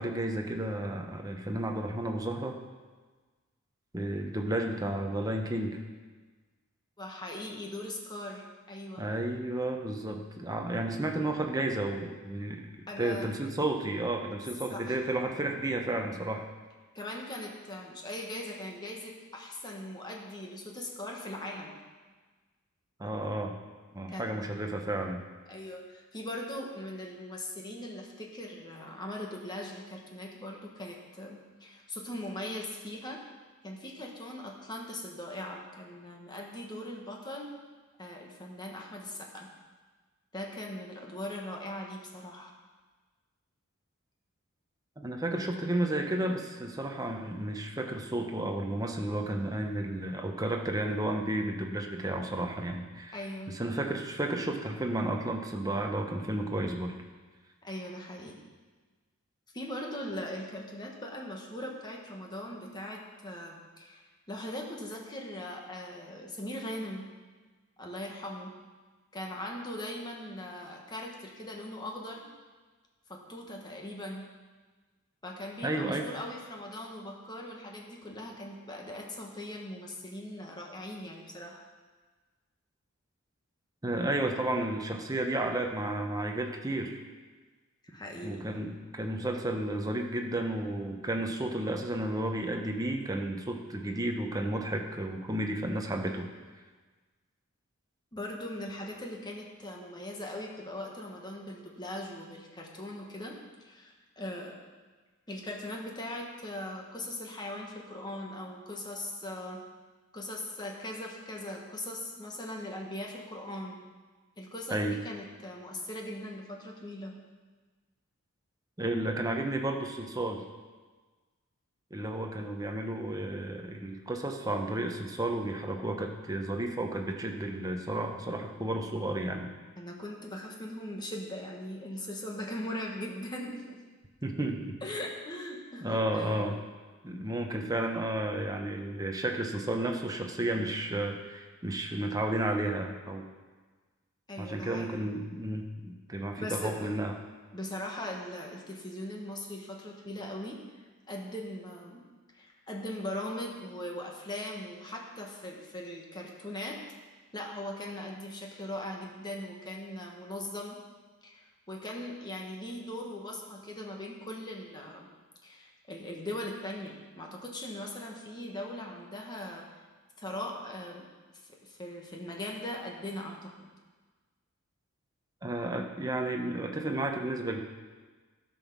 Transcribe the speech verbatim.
جايزة كده الفنان عبد الرحمن أبو زهرة بالدوبلاج بتاع ذا لاين كينج. وحقيقي دور سكار. أيوه. أيوه بالظبط، يعني سمعت إن هو خد جايزة و أنا تمثيل صوتي، اه تمثيل صوتي ديت صح. الواحد فرح بيها فعلا صراحة. كمان كانت مش أي جايزة، كانت جايزة أحسن مؤدي لصوت سكار في العالم. اه اه آه، حاجة كان مشرفة فعلا. أيوه، في برضو من الممثلين اللي أفتكر عملوا دوبلاج لكرتونات برضو كانت صوتهم مميز فيها. كان في كرتون أطلانتس الضائعة، كان مؤدي دور البطل آه، الفنان أحمد السقا. ده كان من الأدوار الرائعة ليه بصراحة. أنا فاكر شفت فيلم زي كده، بس صراحة مش فاكر صوته أو الممثل اللي هو كان قايم بال- أو الكاركتر يعني اللي هو قام بيه بالدوبلاج بتاعه صراحة يعني. أيوه. بس أنا فاكر فاكر شفت فيلم عن أطلانتس الضائع ده، وكان فيلم كويس برضه. أيوه ده حقيقي. في برضو ال- الكرتونات بقى المشهورة بتاعت رمضان بتاعت آه، لو حضرتك متذكر آه، آه، سمير غانم الله يرحمه، كان عنده دايما آه، كاركتر كده لونه أخضر، فطوطة تقريبا. فكان بيبقى أيوه مشهور أيوه. قوي في رمضان وبكار والحاجات دي كلها، كانت بأداءات صوتية الممثلين رائعين يعني بصراحة. آه، أيوه طبعا الشخصية دي علقت مع مع رجال كتير. حقيقي. وكان كان مسلسل ظريف جدا، وكان الصوت اللي اساسا اللي هو بيأدي بيه كان صوت جديد وكان مضحك وكوميدي، فالناس حبته. برضو من الحاجات اللي كانت مميزة قوي بتبقى وقت رمضان بالدوبلاج وبالكرتون وكده، آه، الكرتونات بتاعت آه، قصص الحيوان في القرآن، أو قصص آه، قصص كذا في كذا، قصص مثلا الأنبياء في القرآن. القصص دي ايوه، كانت آه، مؤثرة جدا لفترة طويلة. اللي كان عاجبني برضو الصلصال، اللي هو كانوا بيعملوا آه، القصص عن طريق الصلصال وبيحركوها، كانت ظريفة وكانت بتشد الصراحة صراحة الكبار والصغار يعني. أنا كنت بخاف منهم بشدة، يعني الصلصال ده كان مرعب جدا. اه اه ممكن فعلا، اه يعني شكل الصلصال نفسه والشخصية مش آه، مش متعودين عليها، او أيوة عشان ده كده ممكن حقيقي. مم، تبقى في بس تخوف منها. بصراحة ال- التلفزيون المصري لفترة طويلة قوي قدم قدم برامج و- وأفلام، وحتى في في الكرتونات. لا هو كان مأدي بشكل رائع جدا، وكان منظم، وكان يعني ليه دور وبصمة كده ما بين كل ال- ال- الدول التانية. ما أعتقدش إن مثلا في دولة عندها ثراء آه، في في في المجال ده قدنا أعتقد. آه يعني أتفق معاك بالنسبة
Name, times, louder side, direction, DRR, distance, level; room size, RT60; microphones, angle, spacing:
voice 1, 0.0-2.6 3.9-5.8 9.0-16.4 23.0-23.5 23.9-25.2 45.0-56.9 75.6-76.1 83.8-87.0 88.2-96.3 114.7-115.0 118.8-120.4 121.9-129.5 134.2-134.7 135.8-136.5 137.0-143.3 144.4-147.1 175.4-177.6, right 1 dB, 15° right, 3 dB, 0.9 m, -32 dB
voice 2, 7.0-9.1 12.9-13.3 14.7-15.1 16.9-21.7 24.1-24.5 25.5-33.2 33.6-37.5 38.0-39.5 40.3-42.5 53.1-53.5 57.6-58.4 59.5-67.1 67.8-68.5 69.1-72.2 73.1-74.2 75.2-81.6 87.8-88.5 98.1-104.5 105.3-109.6 110.1-113.8 114.4-117.1 129.8-133.8 134.8-136.5 144.3-145.1 146.2-146.9 147.5-152.0 152.3-156.8 157.3-160.8 161.2-165.1 165.4-169.9 170.2-171.0 171.3-173.7, left 1 dB, 20° left, 0 dB, 1.4 m, -40 dB
13.0 x 5.5 x 6.2 m, 1.4 s
head